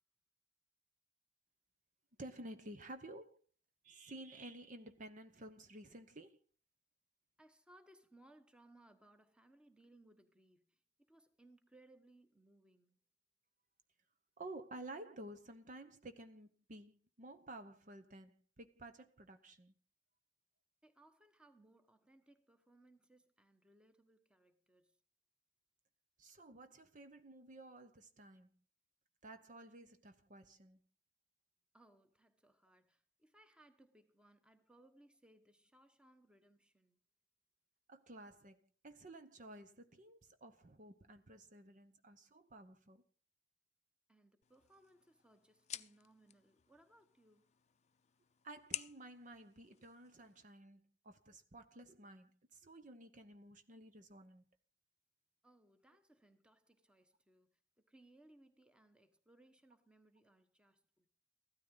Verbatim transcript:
Definitely. Have you seen any independent films recently? I saw this small drama about a family dealing with the grief. It was incredibly moving. Oh, I like those. Sometimes they can be more powerful than big budget production. They often have more authentic performances and relatable characters. So, what's your favorite movie all this time? That's always a tough question. Oh, that's so hard. If I had to pick one, I'd probably say The Shawshank Redemption. A classic. Excellent choice. The themes of hope and perseverance are so powerful. And the performances are just phenomenal. What about you? I think mine might be Eternal Sunshine of the Spotless Mind. It's so unique and emotionally resonant. Oh, that's a fantastic choice too. The creativity and the exploration of memory are just good.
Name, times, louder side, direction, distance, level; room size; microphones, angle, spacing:
voice 1, 2.2-3.4 3.8-6.4 14.4-19.7 26.2-28.5 29.2-30.8 37.9-38.6 38.8-43.0 48.4-54.4, right 1 dB, 45° right, 0.9 m, -53 dB
voice 2, 7.4-10.8 11.1-13.0 20.8-25.0 31.7-37.0 44.1-47.5 55.4-61.1, right 1 dB, 5° right, 1.3 m, -67 dB
sound 1, 44.4-50.4, left 10 dB, 40° left, 0.6 m, -52 dB
15.0 x 13.0 x 3.9 m
head